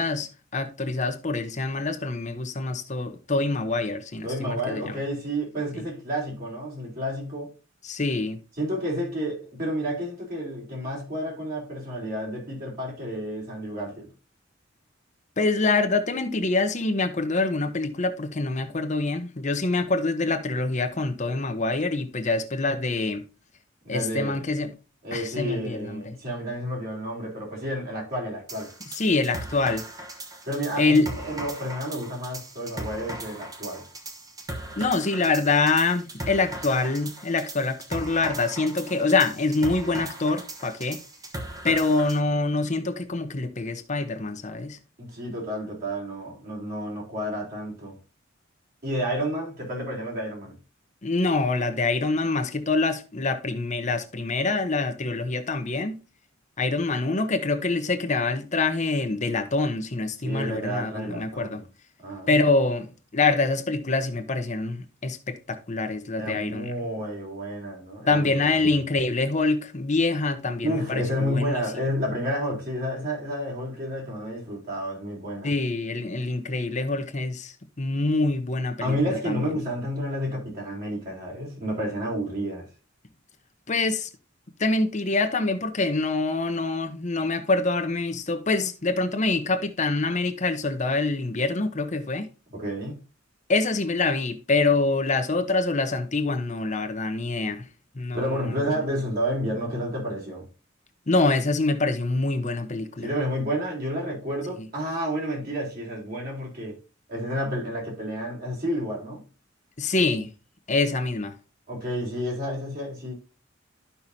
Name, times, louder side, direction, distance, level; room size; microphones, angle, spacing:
voice 1, 0.0-4.9 5.7-5.8 7.8-8.4 15.4-23.2 23.9-24.7 25.1-26.2 28.9-29.8 30.8-31.1 34.8-41.0 41.6-44.8 51.0-56.0 56.6-61.6 62.3-62.9 63.1-66.7 68.1-71.6 75.4-79.4 83.7-84.1 84.6-92.3 93.5-97.6 97.9-98.6 101.1-103.1 104.6-104.7 109.8-110.3 110.7-111.3, left 3 dB, 35° left, 0.9 m, -25 dB
voice 2, 4.2-7.5 8.6-14.1 23.8-24.4 25.0-28.7 30.4-33.8 45.0-48.0 48.8-50.6 60.2-61.6 62.0-62.4 66.2-68.6 70.6-75.5 78.8-82.7 92.5-93.0 98.1-100.5 103.0-106.8 107.1-109.2 111.7-113.1, equal, 50° right, 3.9 m, -30 dB
sound 1, 28.5-42.2, right 1 dB, 20° right, 1.1 m, -38 dB
12.0 x 5.7 x 2.7 m
head